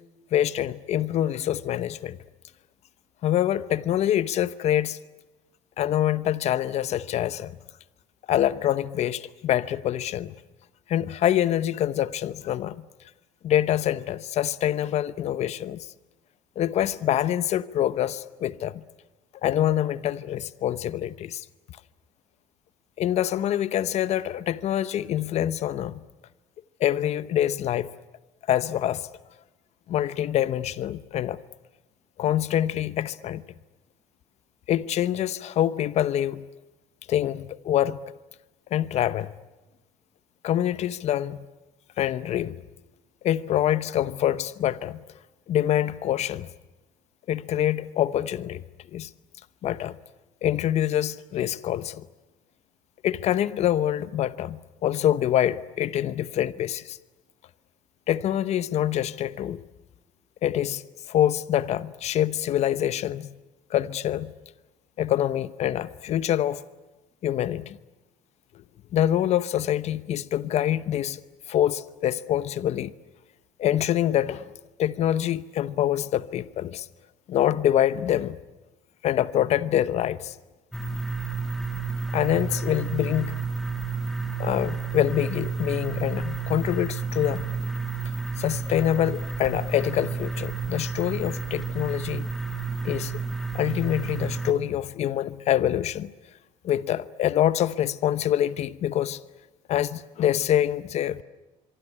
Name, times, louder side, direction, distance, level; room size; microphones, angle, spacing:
voice 1, 0.3-2.2 3.2-5.0 5.8-7.5 8.3-10.3 10.9-12.8 13.4-15.9 16.6-18.8 19.4-21.4 23.0-26.0 26.8-27.9 28.5-29.1 29.9-31.4 32.2-33.4 34.7-36.4 37.1-38.0 38.7-39.3 40.4-41.5 42.0-42.6 43.2-45.0 45.5-46.5 47.3-48.6 48.9-49.1 49.6-50.0 50.4-52.0 53.0-57.0 58.1-59.6 60.4-60.8 61.1-63.3 63.7-64.3 65.0-66.6 67.2-67.8 68.9-71.2 71.5-72.9 73.6-74.5 74.8-76.9 77.3-78.4 79.0-80.3 82.1-83.4 84.4-87.4 88.4-92.3 92.8-93.2 93.5-96.1 96.6-99.2 99.7-101.2, left 11 dB, 50° left, 1.0 m, -25 dB
sound 1, 80.7-94.5, right 4 dB, ahead, 2.1 m, -31 dB
25.0 x 23.5 x 10.0 m
cardioid pair, 135°, 14 cm